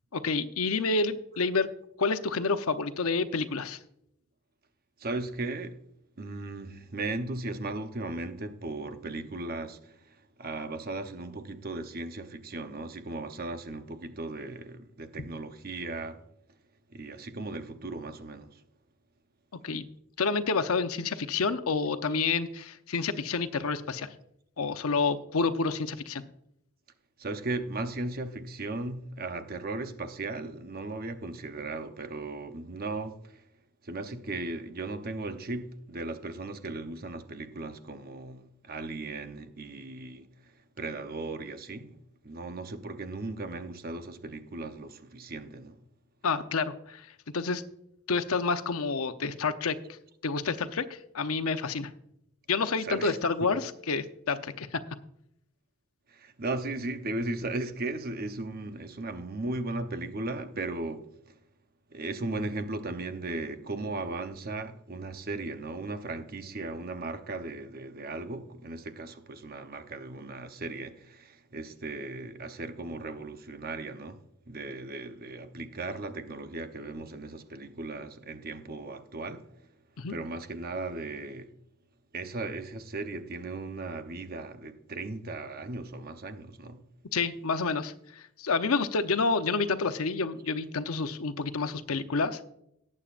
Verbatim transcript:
Ok, y dime, Leiber, ¿cuál es tu género favorito de películas? ¿Sabes qué? Mm, me he entusiasmado últimamente por películas ah, basadas en un poquito de ciencia ficción, ¿no? Así como basadas en un poquito de, de tecnología y así como del futuro, más o menos. Ok, ¿solamente basado en ciencia ficción o también ciencia ficción y terror espacial? ¿O solo puro, puro ciencia ficción? ¿Sabes qué? Más ciencia ficción, ah, terror espacial, no lo había considerado, pero no. Se me hace que yo no tengo el chip de las personas que les gustan las películas como Alien y Predador y así. No, no sé por qué nunca me han gustado esas películas lo suficiente, ¿no? Ah, claro. Entonces, tú estás más como de Star Trek. ¿Te gusta Star Trek? A mí me fascina. Yo no soy tanto de ¿Sabes? Star Wars que Star Trek. No, sí, sí, te iba a decir, ¿sabes qué? Es, es un, es una muy buena película, pero es un buen ejemplo también de cómo avanza una serie, ¿no? Una franquicia, una marca de, de- de algo, en este caso, pues una marca de una serie, este, hacer como revolucionaria, ¿no? De, de- de aplicar la tecnología que vemos en esas películas en tiempo actual, pero Ujú. más que nada de esa, esa serie tiene una vida de treinta años o más años, ¿no? Sí, más o menos. A mí me gustó, yo no, yo no vi tanto la serie, yo, yo vi tanto sus, un poquito más sus películas.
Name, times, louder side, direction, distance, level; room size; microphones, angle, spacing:
voice 1, 0.1-1.7 2.0-3.8 19.6-19.9 20.2-24.1 24.6-26.2 46.2-47.6 48.1-49.8 50.2-51.9 52.5-54.8 80.0-80.1 87.1-92.4, left 4 dB, 80° left, 0.7 m, -29 dB
voice 2, 5.0-5.8 6.2-16.3 16.9-18.6 27.2-33.4 33.8-42.0 42.2-45.8 52.8-53.2 56.1-61.4 61.9-79.7 80.1-81.6 82.1-86.9, right 2 dB, 45° right, 0.8 m, -37 dB
18.5 x 8.5 x 2.5 m
head